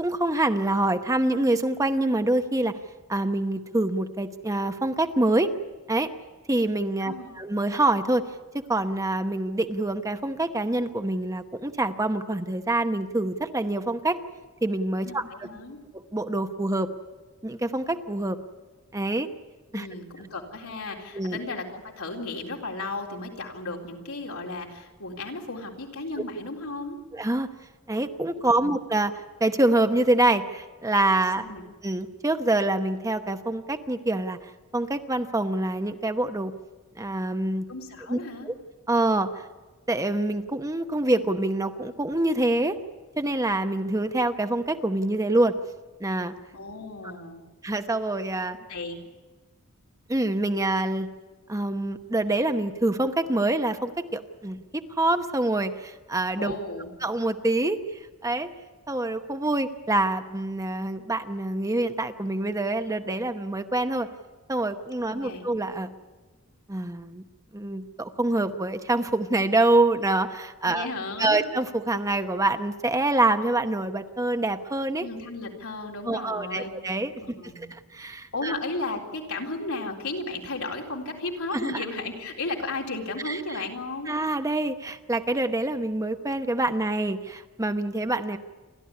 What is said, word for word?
Cũng không hẳn là hỏi thăm những người xung quanh nhưng mà đôi khi là, à, mình thử một cái ch à, phong cách mới, ấy, thì mình, à, mới hỏi thôi. Chứ còn, à, mình định hướng cái phong cách cá nhân của mình là cũng trải qua một khoảng thời gian mình thử rất là nhiều phong cách thì mình mới chọn được Ừm hứm. một bộ đồ phù hợp, những cái phong cách phù hợp. Ấy. Ừm, cũng cực á ha. À, Ừm. tính ra là cũng phải thử nghiệm rất là lâu thì mới chọn được những cái, gọi là, quần áo nó phù hợp với cá nhân bạn, đúng hông? Ờ, đấy, cũng có một, à, cái trường hợp như thế này là, ừm, trước giờ là mình theo cái phong cách, như kiểu là, phong cách văn phòng là những cái bộ đồ, ờm, Công sở đó hả? ờ, tại mình cũng công việc của mình nó cũng cũng như thế, cho nên là mình hướng theo cái phong cách của mình như thế luôn. Nà Ồ! ờ, xong rồi, à Tiện. Ừm, mình, à, ờm, đợt đấy là mình thử phong cách mới là phong cách, kiểu, ừm, Hip-hop xong rồi, à, đồng cộng Ồ! cộng một tí, ấy, xong rồi cũng vui là, ừm, à, bạn, à, người yêu hiện tại của mình bây giờ ấy, đợt đấy là mới quen thôi, xong rồi cũng nói một câu là, ờ, ờ, ừm, "Cậu không hợp với trang phục này đâu, nó, ờ, Vậy ờ, hả? trang phục hàng ngày của bạn sẽ làm cho bạn nổi bật hơn, đẹp hơn" ấy. Ừm, thanh lịch hơn, đúng Ờ, ờ, đấy, rồi. đấy, đấy. Ừ. Ủa, mà ý là cái cảm hứng nào khiến cho bạn thay đổi cái phong cách Hip-hop vậy bạn? Ý là có ai truyền cảm hứng cho bạn hông? À, đây, là cái đợt đấy là mình mới quen cái bạn này, mà mình thấy bạn này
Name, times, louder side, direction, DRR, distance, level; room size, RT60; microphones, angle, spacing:
voice 1, 0.0-2.8 3.1-5.5 5.9-6.1 6.5-8.2 8.7-14.2 14.6-15.2 15.9-16.9 17.4-18.4 18.9-19.3 19.7-19.9 21.1-21.4 27.1-27.5 27.9-29.1 29.4-31.4 31.8-36.5 37.0-37.7 38.1-38.2 38.4-38.5 38.9-39.3 39.9-42.8 43.2-45.5 46.0-46.3 47.6-48.6 50.1-51.1 51.5-56.6 57.0-57.8 58.2-58.5 58.9-64.1 64.5-65.9 66.7-67.2 67.5-70.9 71.2-75.1 76.1-77.1 77.4-78.6 81.5-81.8 83.2-83.4 84.1-88.4, right 2 dB, 15° right, 8 dB, 0.9 m, -26 dB
voice 2, 7.0-7.4 15.0-15.8 19.7-27.0 28.6-28.7 31.4-31.6 37.7-38.5 46.5-47.4 48.7-49.0 56.4-56.9 65.0-65.5 70.6-71.4 75.0-76.7 77.2-77.6 78.3-84.1, left 2 dB, 80° left, 1 dB, 3.9 m, -34 dB
29.0 x 13.0 x 9.7 m, 1.3 s
head